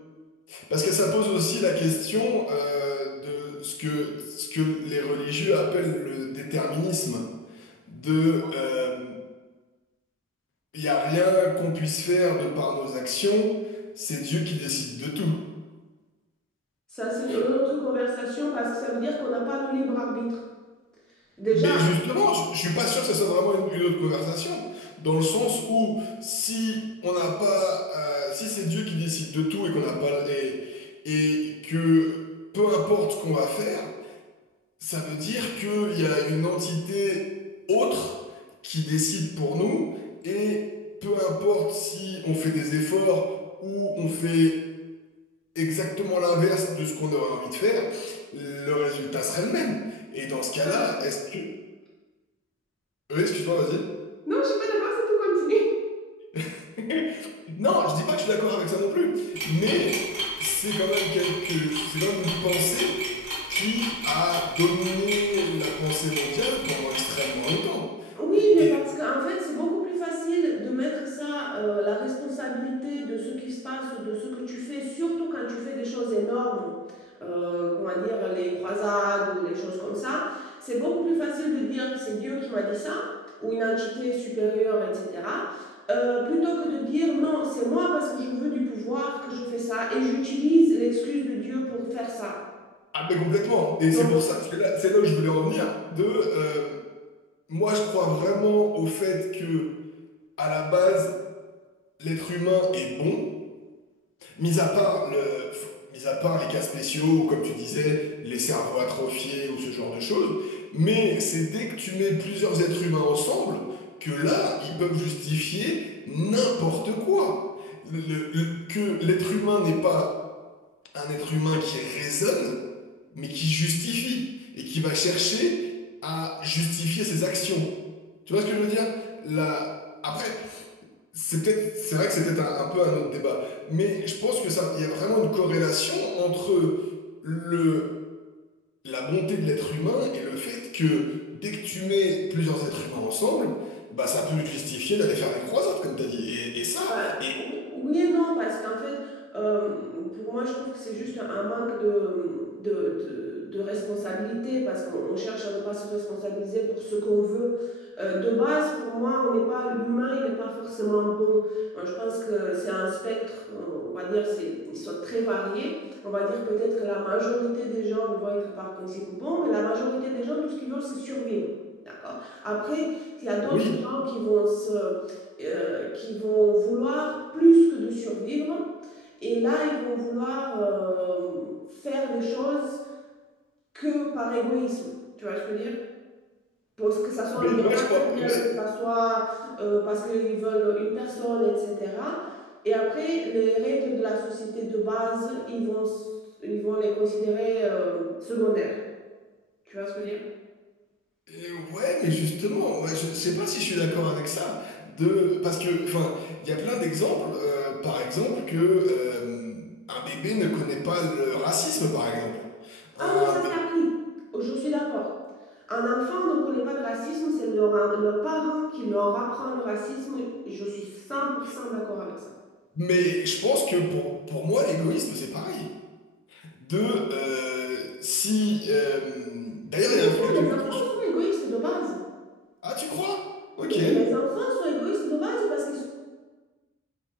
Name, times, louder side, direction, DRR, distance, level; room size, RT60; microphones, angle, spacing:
voice 1, 0.5-7.3 7.6-9.2 10.7-13.5 14.0-15.4 17.3-17.4 21.5-32.2 32.5-33.9 34.8-37.2 37.7-38.2 38.6-39.9 40.2-40.6 41.0-43.3 43.6-44.6 45.6-51.5 53.1-53.9 56.3-60.0 60.4-63.2 63.5-68.1 68.6-68.7 92.9-96.8 97.5-99.7 100.4-101.2 102.0-103.2 104.2-120.1 120.9-122.6 123.1-124.2 124.5-125.7 126.0-127.7 128.3-128.9 129.2-129.7 130.0-130.6 131.1-136.8 137.2-137.9 138.8-143.6 143.9-147.4 173.4-173.8 187.4-188.4 201.3-213.4 222.8-225.7 226.3-230.8 232.6-233.2 233.6-234.0, left 2 dB, 75° left, 3 dB, 0.4 m, -26 dB
voice 2, 16.9-20.4 21.4-21.8 50.6-51.0 54.3-55.8 68.2-76.7 77.2-83.1 83.4-92.4 93.9-94.2 146.9-157.7 158.0-161.4 161.7-165.7 166.0-171.5 171.9-175.0 175.4-178.7 179.2-181.5 181.8-182.7 183.7-184.9 185.2-185.8 186.8-192.3 192.6-196.0 196.4-198.8 199.7-200.2 213.0-213.9 214.3-215.1 215.7-222.1 229.8-232.0 233.6-235.8, right 1 dB, 5° left, -7 dB, 1.0 m, -27 dB
sound 1, 59.4-67.5, right 2 dB, 40° right, 1.3 m, -30 dB
4.8 x 3.2 x 2.8 m, 1.3 s
head